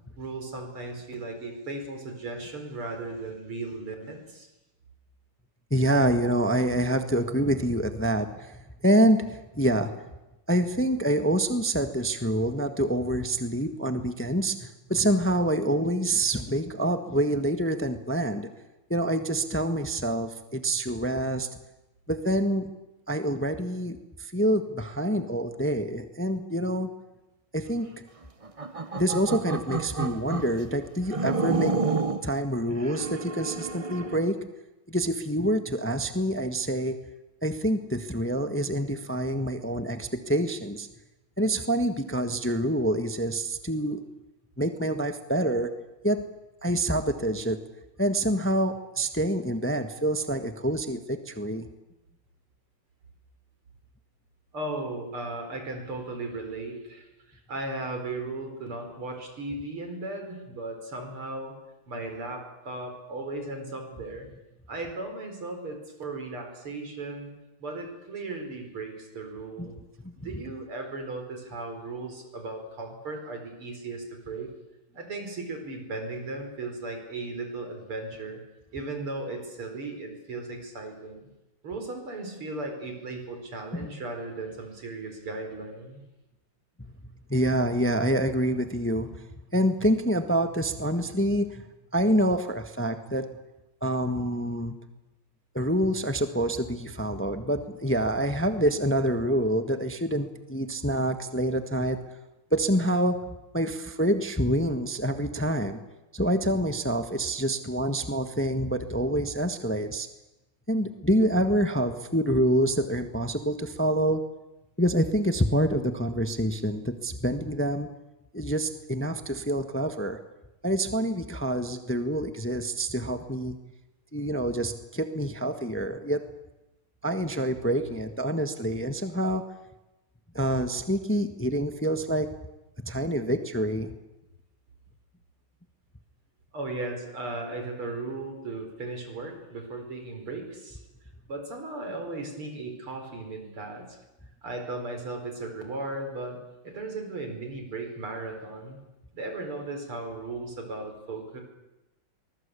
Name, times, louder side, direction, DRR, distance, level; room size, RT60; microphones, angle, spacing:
voice 1, 0.2-4.5 54.5-61.6 61.9-64.3 64.7-67.3 67.6-69.7 70.2-74.5 74.9-78.4 78.7-81.3 81.6-86.0 136.5-140.8 141.3-144.0 144.4-146.4 146.6-148.8 149.1-151.4, right 2 dB, 90° right, 5 dB, 5.5 m, -36 dB
voice 2, 5.7-9.9 10.5-18.5 18.9-21.5 22.1-22.7 23.1-26.9 27.5-28.0 28.9-31.8 32.2-34.4 34.9-36.9 37.4-40.9 41.4-44.0 44.6-45.7 46.0-46.2 46.6-47.6 48.0-51.7 69.6-69.7 70.0-70.1 83.7-83.9 86.8-91.6 91.9-93.2 93.8-94.7 95.5-102.0 102.5-103.2 103.5-105.8 106.1-110.1 110.7-114.2 114.8-117.9 118.3-120.2 120.6-123.5 124.1-126.2 127.0-129.4 130.3-132.3 132.8-133.9, right 1 dB, 5° left, 8 dB, 1.1 m, -26 dB
sound 1, 28.4-30.5 31.1-32.3 32.8-34.2, right 4 dB, 25° right, 0.7 m, -30 dB
24.0 x 20.5 x 8.4 m, 0.98 s
omnidirectional pair, 2.3 m